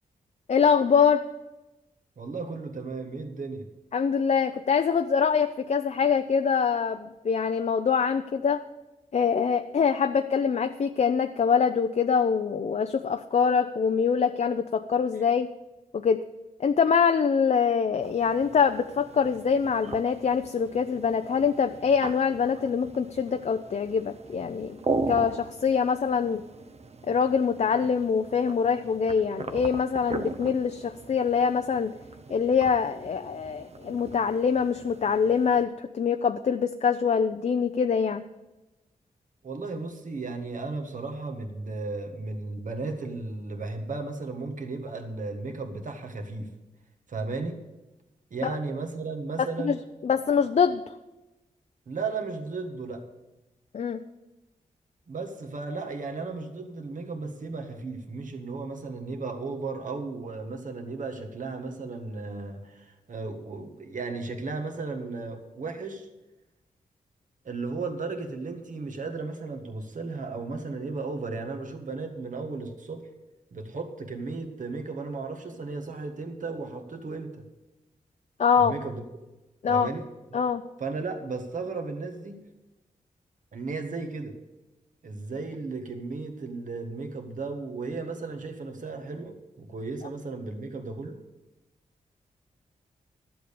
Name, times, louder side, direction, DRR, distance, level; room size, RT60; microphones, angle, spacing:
voice 1, 0.5-1.3 3.9-8.6 9.1-15.5 15.9-16.2 16.6-24.8 25.1-26.4 27.1-31.9 32.3-38.2 49.6-49.8 50.0-50.8 53.7-54.0 78.4-78.7 79.6-79.9 80.3-80.6, left 6 dB, 50° left, 8 dB, 0.5 m, -24 dB
voice 2, 2.2-3.7 39.4-46.5 47.1-47.6 48.3-49.8 51.9-53.0 55.1-66.1 67.4-73.1 73.5-77.4 78.5-79.0 79.7-80.4 80.8-82.4 83.5-84.3 85.0-91.2, right 3 dB, 60° right, 5 dB, 1.7 m, -35 dB
sound 1, 18.0-35.6, right 3 dB, 45° right, 0.9 m, -39 dB
12.5 x 7.8 x 6.8 m, 1.0 s
cardioid pair, 60°, 15 cm